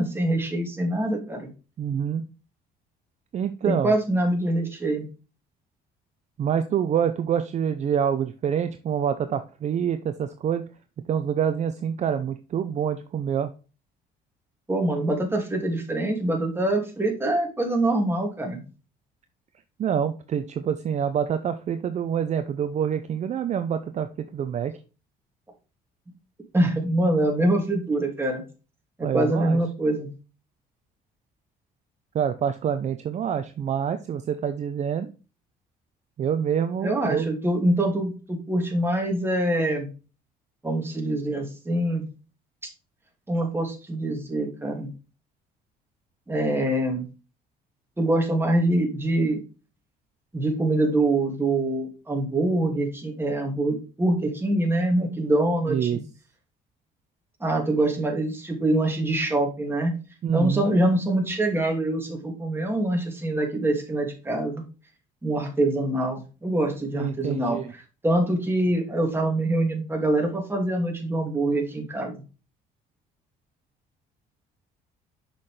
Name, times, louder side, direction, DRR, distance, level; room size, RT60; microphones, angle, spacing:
voice 1, 0.0-1.5 3.6-5.1 14.7-18.6 26.5-28.4 29.0-30.1 36.8-39.9 40.6-42.0 43.3-44.9 46.3-47.0 48.0-49.4 50.3-56.0 57.4-59.9 60.3-64.6 65.2-72.2, right 1 dB, 15° right, 2 dB, 2.2 m, -24 dB
voice 2, 1.8-2.2 3.3-3.9 6.4-10.7 11.1-13.5 19.8-24.7 29.0-29.6 32.1-35.1 36.2-37.3 55.7-56.0 60.2-60.8 66.9-67.7, right 8 dB, 45° right, 10 dB, 0.6 m, -26 dB
6.5 x 5.8 x 3.3 m, 0.33 s
cardioid pair, 110°, 17 cm